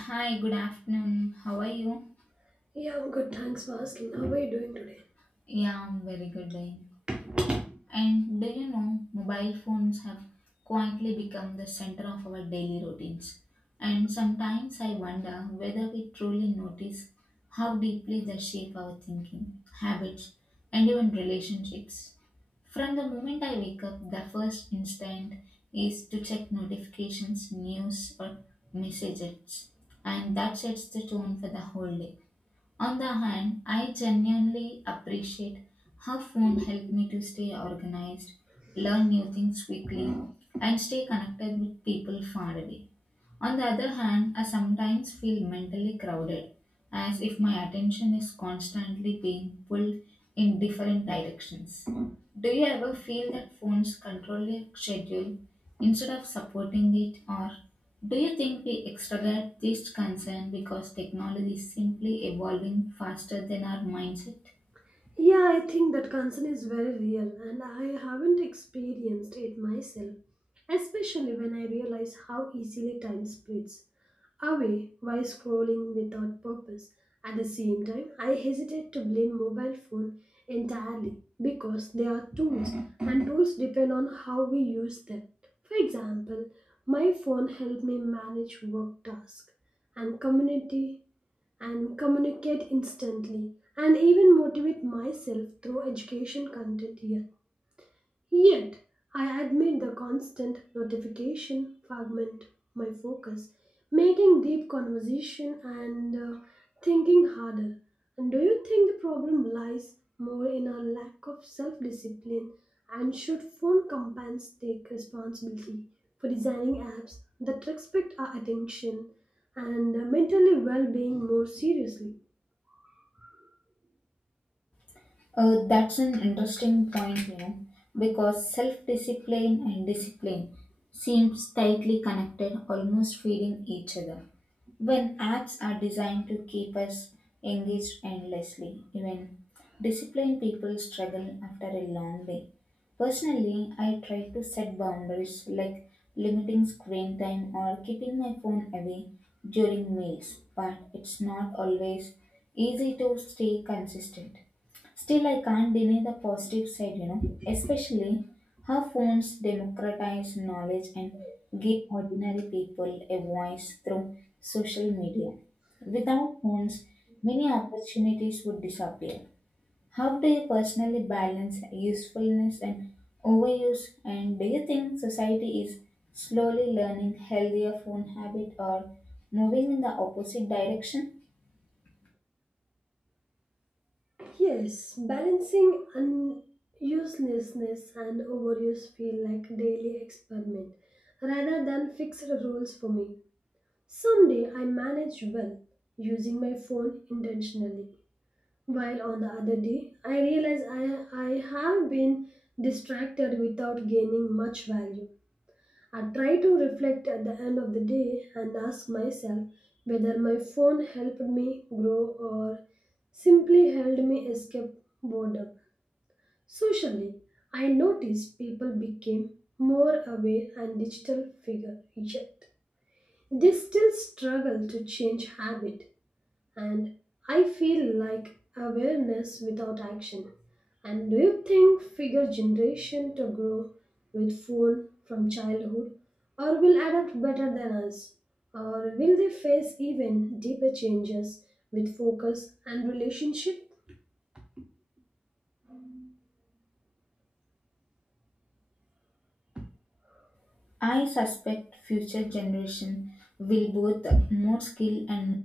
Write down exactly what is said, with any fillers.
Hi, good afternoon. How are you? Yeah, I'm good. Thanks for asking. How are you doing today? Yeah, I'm very good day. And do you know, mobile phones have quietly become the center of our daily routines. And sometimes I wonder whether we truly notice how deeply they shape our thinking, habits, and even relationships. From the moment I wake up, the first instinct is to check notifications, news, or messages, and that sets the tone for the whole day. On the hand, I genuinely appreciate how phone helped me to stay organized, learn new things quickly, and stay connected with people far away. On the other hand, I sometimes feel mentally crowded, as if my attention is constantly being pulled in different directions. Do you ever feel that phones control your schedule instead of supporting it, or do you think we extricate this concern because technology is simply evolving faster than our mindset? Yeah, I think that concern is very real, and I haven't experienced it myself, especially when I realize how easily time splits away while scrolling without purpose. At the same time, I hesitate to blame mobile phone entirely because they are tools, and tools depend on how we use them. For example, my phone helped me manage work tasks and community and communicate instantly and even motivate myself through education content here. Yet, I admit the constant notification fragment my focus, making deep conversation and uh, thinking harder. And do you think the problem lies more in our lack of self discipline? And should phone companies take responsibility for designing apps that respect our attention and uh, mentally well being more seriously? Uh, that's an interesting point, you know, because self discipline and discipline seems tightly connected, almost feeding each other. When apps are designed to keep us engaged endlessly, even disciplined people struggle after a long day. Personally, I try to set boundaries like limiting screen time or keeping my phone away during meals, but it's not always easy to stay consistent. Still, I can't deny the positive side, you know, especially how phones democratize knowledge and give ordinary people a voice through social media. Without phones, many opportunities would disappear. How do you personally balance usefulness and overuse? And do you think society is slowly learning healthier phone habit or moving in the opposite direction? Yes, balancing unuselessness and overuse feel like daily experiment rather than fixed rules for me. Someday I manage well using my phone intentionally, while on the other day I realize I, I have been distracted without gaining much value. I try to reflect at the end of the day and ask myself whether my phone helped me grow or simply helped me escape boredom. Socially, I noticed people became more aware and digital figure, yet they still struggle to change habit. And I feel like awareness without action. And do you think figure generation to grow with phone from childhood or will adapt better than us? Or will they face even deeper changes with focus and relationship? I suspect future generation will both more skill and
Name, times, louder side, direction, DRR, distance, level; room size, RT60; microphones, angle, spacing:
voice 1, 0.0-2.0 5.5-6.8 7.9-10.2 10.7-13.3 13.8-17.0 17.5-20.3 20.7-22.1 22.7-25.3 25.7-28.3 28.7-29.6 30.0-32.1 32.8-35.6 36.0-38.2 38.8-40.2 40.6-42.8 43.4-46.4 46.9-49.9 50.4-51.8 52.3-55.3 55.8-57.6 58.0-64.3 125.3-127.6 127.9-130.5 130.9-134.2 134.8-137.0 137.4-139.3 139.8-142.4 143.0-145.7 146.2-149.1 149.4-152.1 152.6-154.3 155.1-158.2 158.6-161.2 161.5-164.1 164.4-165.3 165.9-166.8 167.2-169.2 169.9-172.8 173.2-175.7 176.1-178.9 179.3-181.0 250.8-253.0 253.4-255.3, left 1 dB, 40° left, -2 dB, 0.5 m, -30 dB
voice 2, 2.8-5.0 7.1-7.8 36.4-36.6 39.9-40.3 40.5-40.6 51.9-52.1 53.3-53.4 65.2-70.2 70.7-73.8 74.4-76.8 77.2-80.1 80.5-85.2 85.7-86.5 86.9-89.4 90.0-91.0 91.6-93.5 93.8-97.2 98.3-98.7 99.1-102.4 102.8-103.4 103.9-106.4 106.8-107.8 108.2-109.9 110.2-112.5 112.9-115.8 116.2-117.1 117.4-119.0 119.6-122.1 157.2-157.3 161.1-161.3 184.2-186.4 186.8-190.0 190.3-190.7 191.2-193.2 193.9-195.6 196.0-197.9 198.7-202.3 202.6-205.1 205.9-209.5 209.9-212.6 213.1-214.7 215.0-215.5 216.5-217.2 217.5-219.3 219.6-222.2 223.3-225.8 226.6-226.9 227.2-230.3 230.8-233.7 234.1-234.8 235.1-235.9 236.4-238.1 238.5-241.4 241.7-243.6 245.7-246.1 249.6-249.7 254.1-254.2, right 1 dB, 25° right, 0 dB, 0.5 m, -28 dB
3.9 x 2.1 x 2.4 m, 0.36 s
wide cardioid pair, 70°, 4 cm